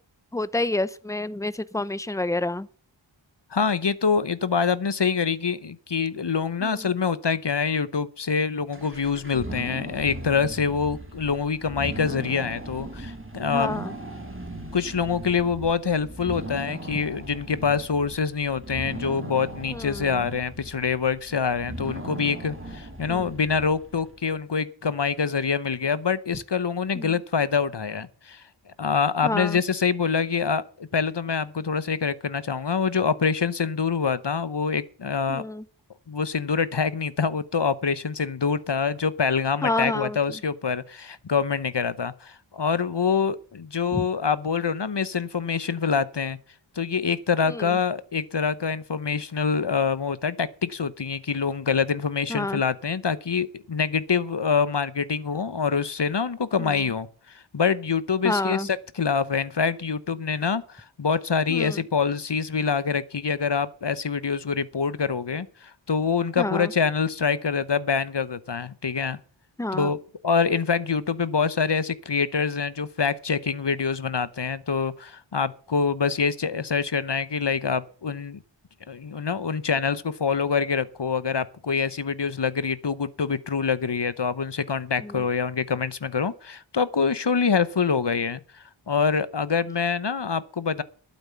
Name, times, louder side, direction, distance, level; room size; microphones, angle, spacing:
voice 1, 0.3-2.7 6.6-6.9 9.3-9.5 13.5-13.9 19.7-20.1 23.1-23.3 27.0-27.1 29.2-29.6 35.3-35.6 39.6-40.2 43.9-44.0 47.5-47.8 52.3-52.6 56.6-56.8 58.2-58.7 61.5-61.8 66.4-66.7 69.6-69.9 85.0-85.2, left 2 dB, 5° left, 0.7 m, -29 dB
voice 2, 3.5-13.8 14.7-35.4 36.1-46.4 46.8-69.2 69.7-70.0 70.2-78.4 78.9-90.8, left 5 dB, 65° left, 0.9 m, -25 dB
sound 1, 8.7-24.1, right 1 dB, 25° right, 2.5 m, -38 dB
11.5 x 8.6 x 6.8 m
wide cardioid pair, 40°, 46 cm